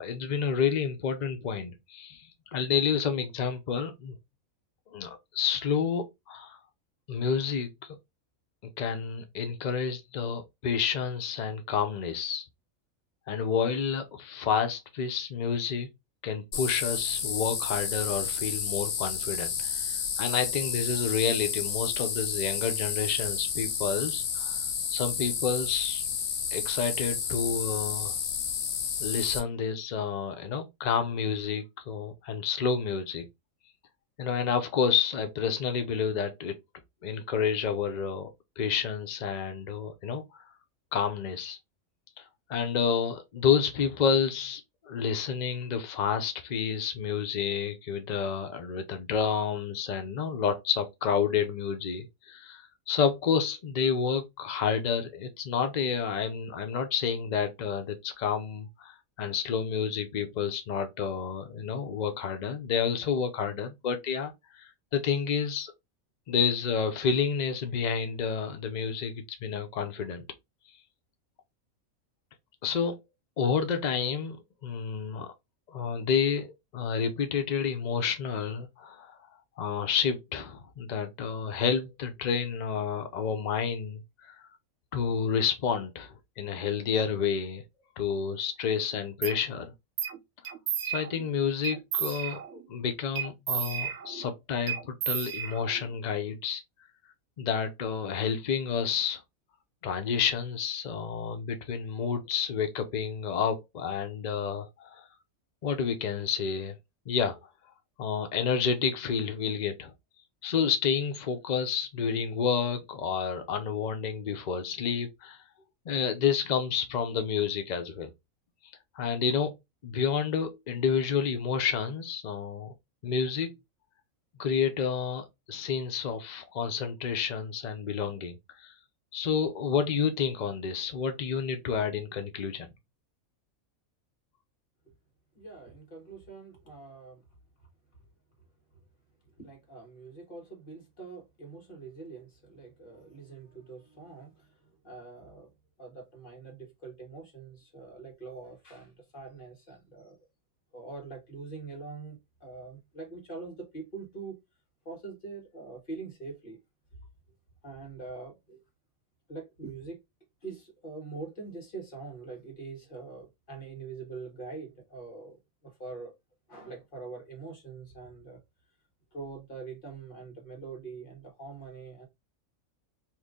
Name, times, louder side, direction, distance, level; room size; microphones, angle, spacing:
voice 1, 0.0-4.2 4.9-6.6 7.1-8.0 8.8-12.5 13.3-15.9 16.2-24.6 24.9-26.0 26.5-28.2 29.0-33.3 34.2-36.5 37.0-38.3 38.6-40.2 40.9-41.6 42.2-42.3 42.5-44.6 44.9-65.7 66.3-70.3 72.6-72.9 73.4-75.3 75.7-76.5 76.7-79.1 79.6-84.3 84.9-87.6 88.0-89.7 90.8-96.6 97.4-99.2 99.8-105.0 105.6-106.7 107.1-107.4 108.0-109.9 110.4-115.4 115.9-118.1 119.0-119.5 119.8-122.7 123.0-123.5 124.4-128.7 129.1-132.7, left 6 dB, 75° left, 0.4 m, -29 dB
sound 1, 16.5-29.4, left 7 dB, 60° left, 0.9 m, -31 dB
sound 2, 89.2-89.4 90.0-90.2 90.4-91.3 91.6-92.6 93.1-94.3 94.7-95.9, right 9 dB, 65° right, 0.8 m, -33 dB
voice 2, 135.3-137.2 139.4-145.5 145.8-150.2 150.7-154.4 154.8-156.6 157.6-158.6 159.3-160.0 160.4-166.1 166.5-168.4 169.1-172.1, right 4 dB, 40° left, 1.5 m, -44 dB
3.0 x 2.5 x 3.5 m
omnidirectional pair, 1.5 m